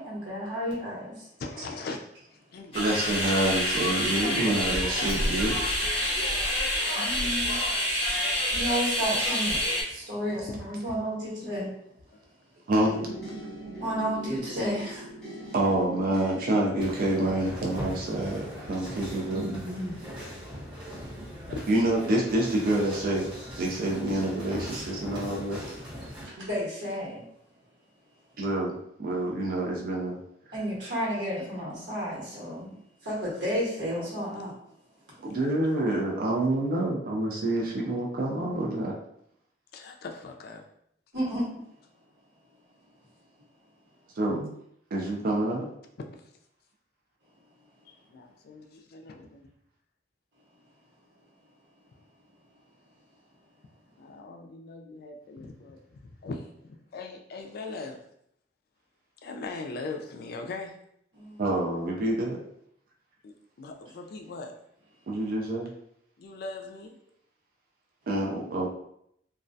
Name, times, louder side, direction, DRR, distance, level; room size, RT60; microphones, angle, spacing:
voice 1, 0.0-1.3 6.9-8.1 8.5-9.6 9.9-11.7 13.8-15.1 19.2-19.9 26.2-27.2 30.5-32.8 33.0-34.5 41.1-41.4 61.1-61.4, equal, 90° right, -5 dB, 1.1 m, -32 dB
voice 2, 1.4-2.0 2.3-2.9 12.1-12.2 21.2-21.9 39.7-40.6 47.9-49.5 53.9-58.0 59.2-60.8 63.2-63.3 63.6-64.6 66.2-67.0, left 3 dB, 60° left, 3 dB, 0.3 m, -40 dB
sound 1, 2.7-9.8, equal, 35° left, 0.8 m, -27 dB
voice 3, 2.7-5.6 5.9-6.0 12.7-12.9 15.5-19.6 21.7-23.3 23.6-25.6 28.4-30.2 35.2-38.9 44.2-44.4 44.9-45.6 61.4-62.4 65.1-65.7 68.1-68.7, right 1 dB, 55° right, -1 dB, 0.4 m, -27 dB
sound 2, 12.9-24.7 25.4-25.9 26.3-26.5, right 1 dB, ahead, 0.9 m, -45 dB
sound 3, 16.8-26.3, equal, 25° right, 1.1 m, -40 dB
2.3 x 2.1 x 2.5 m, 0.72 s
head